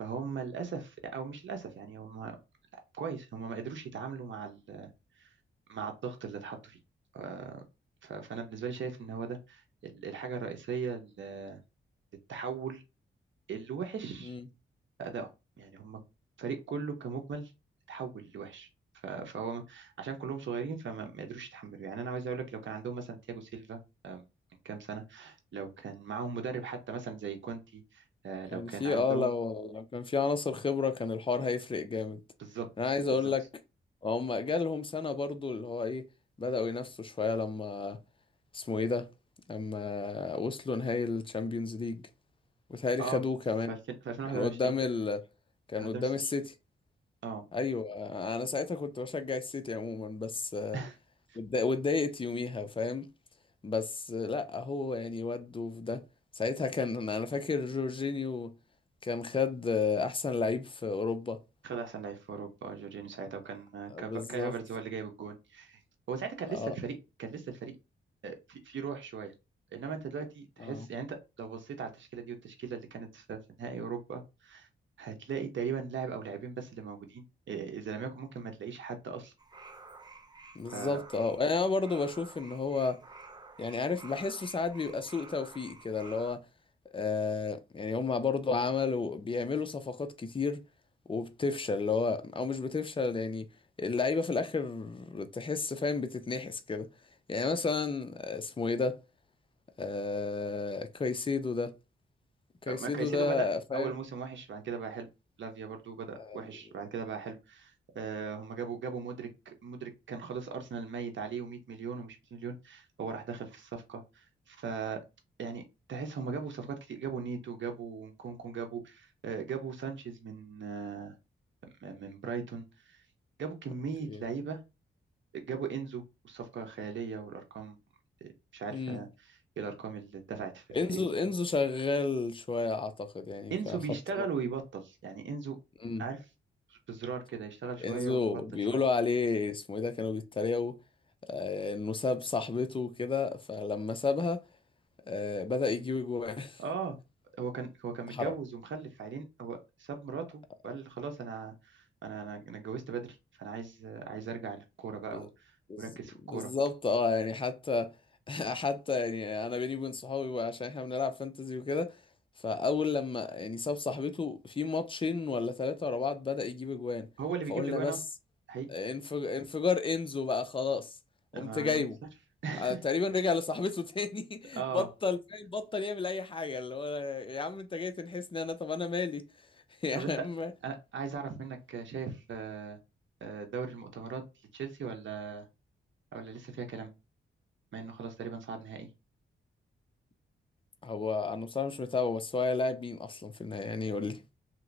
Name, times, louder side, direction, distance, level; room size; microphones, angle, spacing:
voice 1, 0.0-2.4 2.9-4.9 5.2-5.3 5.7-6.8 7.1-7.6 8.0-11.6 12.3-12.8 13.5-14.3 15.0-15.3 15.6-16.0 16.4-17.5 17.9-18.7 19.0-24.2 24.6-29.3 32.4-32.7 33.1-33.2 43.0-43.2 43.7-43.8 44.0-44.7 45.8-46.1 47.2-47.4 50.7-50.9 51.3-51.4 61.6-65.8 66.1-67.7 68.2-69.3 69.7-74.7 75.0-79.3 80.7-81.0 102.7-103.5 103.7-105.1 105.4-115.0 115.4-115.6 115.9-121.1 121.8-123.0 123.4-124.6 125.3-127.8 128.2-129.1 129.6-131.0 133.5-135.6 136.0-136.2 136.7-138.4 138.7-138.8 146.6-147.0 147.4-156.5 167.2-168.0 168.5-168.7 171.3-171.8 172.4-172.8 174.6-174.9 179.9-180.3 180.6-182.8 183.2-184.2 184.5-185.5 186.1-186.9 187.7-188.9, right 6 dB, 65° right, 0.8 m, -38 dB
voice 2, 28.5-32.2 32.8-33.5 34.0-36.1 36.4-38.0 38.5-39.1 39.5-42.0 42.7-43.8 44.2-45.2 45.7-46.5 47.5-50.8 51.3-53.1 53.6-56.0 56.3-58.5 59.0-61.4 63.9-64.5 66.5-66.7 70.6-70.9 80.6-83.0 83.6-86.4 86.9-90.6 91.1-93.5 93.8-96.9 97.3-99.0 99.8-101.7 102.6-103.9 106.2-106.4 124.1-124.2 128.7-129.0 130.7-133.8 134.2-134.3 135.8-136.0 137.8-140.8 141.3-144.4 145.1-146.6 148.1-148.3 155.1-155.3 155.7-155.9 156.3-157.9 158.3-162.0 162.4-167.1 167.5-167.9 168.7-170.9 171.3-172.0 172.6-179.2 179.8-180.5 190.8-194.2, left 4 dB, 25° left, 0.5 m, -32 dB
sound 1, 79.4-86.3, right 3 dB, 20° right, 0.5 m, -51 dB
2.9 x 2.9 x 2.5 m
cardioid pair, 75°, 21 cm